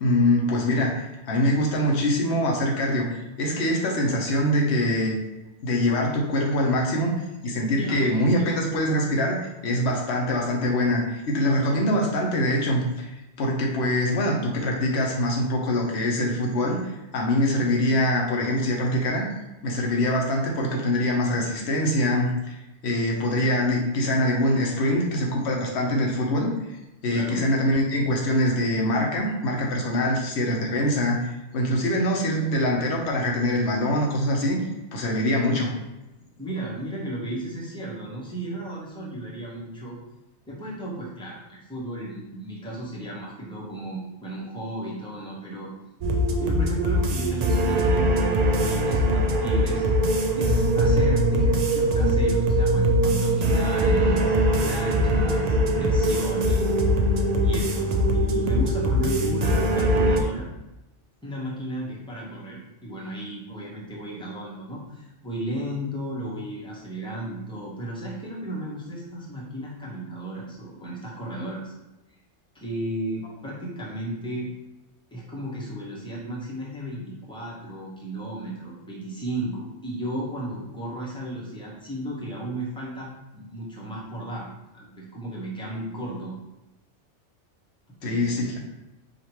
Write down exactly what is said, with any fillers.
Mm, pues mira, a mí me gusta muchísimo hacer cardio. Es que esta sensación de que de llevar tu cuerpo al máximo y sentir que muy apenas puedes respirar es bastante, bastante buena. Y te lo recomiendo bastante, de hecho, porque pues, bueno, tú que practicas más un poco lo que es el fútbol, a mí me serviría, por ejemplo, si yo practicara, me serviría bastante porque obtendría más resistencia, eh, podría de- quizá en algún sprint que se ocupa bastante en el fútbol, eh, quizá Claro. también en, en cuestiones de marca, marca personal, si eres defensa, o inclusive no, si eres delantero para retener el balón o cosas así, pues serviría mucho. Mira, mira que lo que dices es cierto, ¿no? Sí, es verdad, eso ayudaría mucho. Después de todo, pues claro, el fútbol en mi caso sería más que todo como, bueno, un hobby y todo, ¿no? Pero, pero por ejemplo, algo que yo también haría en, en mis ratos libres es hacer ejercicios caseros, o sea, bueno, abdominales, planchas, flexiones y eso, ¿no? Y me gusta, por ejemplo, tengo una, una corredora, una máquina que es para correr, y bueno, ahí obviamente voy graduando, ¿no? Voy lento, lo voy acelerando y todo, pero ¿sabes qué es lo que no me gusta de estas máquinas caminadoras o, bueno, estas corredoras? Que prácticamente es como que su velocidad máxima es de veinticuatro kilómetros, veinticinco, y yo cuando corro a esa velocidad siento que aún me falta mucho más por dar, o sea, es como que me queda muy corto. Sí, sí,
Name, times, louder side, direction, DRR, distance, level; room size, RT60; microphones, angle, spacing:
voice 1, 0.0-5.2 5.6-7.1 7.4-13.1 13.4-19.2 19.6-22.6 22.8-26.8 27.0-31.2 31.5-34.6 34.9-35.7 88.0-88.6, left 1 dB, 65° left, 0 dB, 1.1 m, -24 dB
voice 2, 7.7-8.0 27.1-27.5 36.4-40.0 40.5-45.7 46.4-49.9 50.3-56.7 57.4-60.5 61.2-71.7 72.5-74.5 75.1-84.5 84.7-86.3 88.0-88.5, right 1 dB, 5° left, -5 dB, 0.8 m, -34 dB
sound 1, 46.0-60.2, equal, 90° right, 0.3 m, -22 dB
4.9 x 2.5 x 3.0 m, 0.99 s
omnidirectional pair, 1.2 m